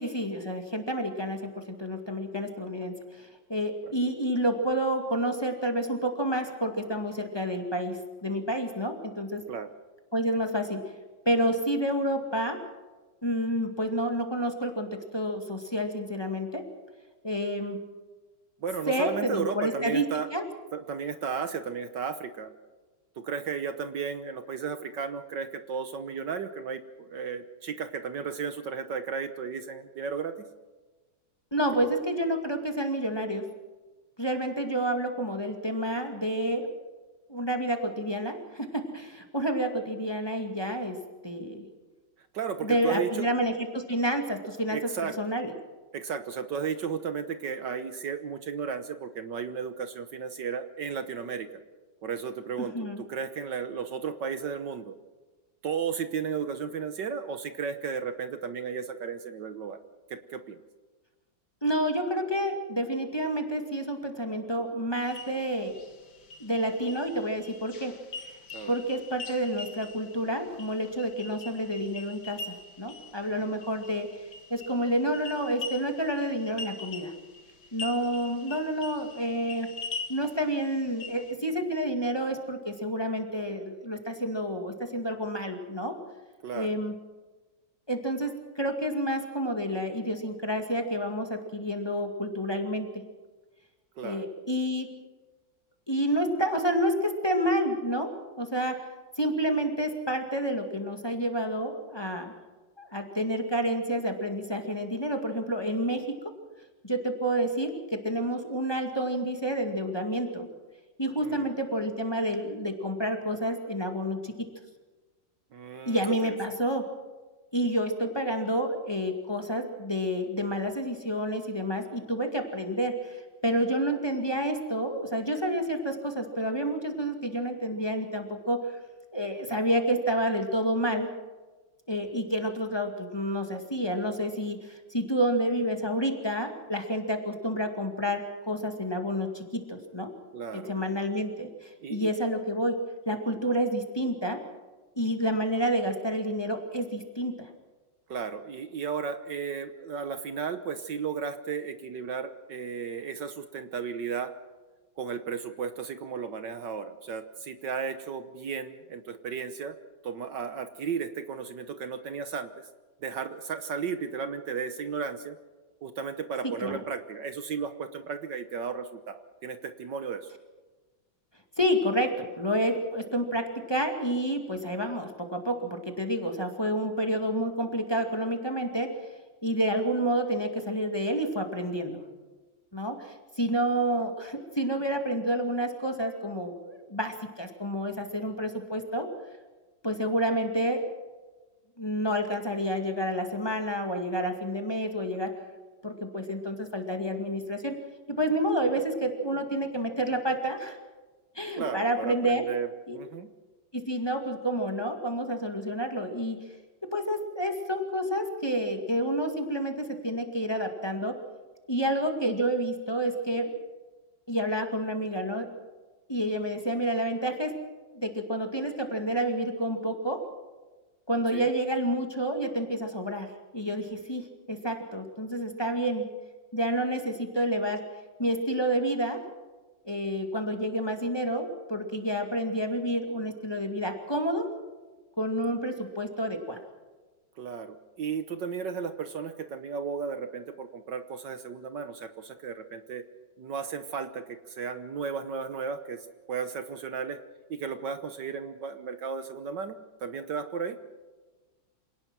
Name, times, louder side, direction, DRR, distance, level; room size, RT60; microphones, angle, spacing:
voice 1, 0.0-9.4 10.1-10.9 11.3-12.6 13.2-16.6 17.2-17.8 18.9-20.4 31.5-33.5 34.2-36.7 37.3-41.0 41.2-41.6 42.6-45.5 52.7-53.0 61.6-65.7 66.4-67.9 68.7-74.1 74.5-77.1 77.7-79.7 80.1-86.0 86.5-86.9 87.9-93.0 94.0-94.9 95.9-98.8 99.2-102.3 102.8-106.3 106.8-110.5 111.0-114.4 115.9-116.9 117.5-128.6 129.1-131.1 131.9-140.1 140.5-144.4 145.0-147.5 166.4-166.8 171.6-178.9 179.4-182.0 182.7-189.1 189.8-190.8 191.8-195.3 195.8-197.8 198.1-200.8 201.3-202.5 202.9-203.0 203.7-206.5 206.8-211.2 211.7-213.5 214.3-215.5 216.1-217.5 217.9-220.2 221.1-226.1 226.5-227.8 228.2-229.2 229.8-234.5 235.2-236.6, right 1 dB, 15° left, 3 dB, 2.1 m, -29 dB
voice 2, 18.6-20.3 20.7-22.5 23.2-30.4 31.8-31.9 42.3-43.3 44.7-45.2 45.9-51.5 52.0-54.9 55.6-59.8 60.1-60.6 68.5-68.7 73.4-73.5 86.4-86.7 94.0-94.2 111.2-111.5 115.5-116.4 140.3-141.0 141.8-142.1 148.1-154.3 155.0-159.8 160.0-162.7 163.0-165.4 165.8-170.3 183.9-184.1 201.6-203.3 221.3-221.5 237.4-243.0 243.4-247.2 247.5-250.8, right 6 dB, 65° right, 9 dB, 1.6 m, -34 dB
sound 1, 65.0-81.3, left 4 dB, 60° left, 2.1 m, -43 dB
27.0 x 18.5 x 6.1 m, 1.3 s
omnidirectional pair, 2.1 m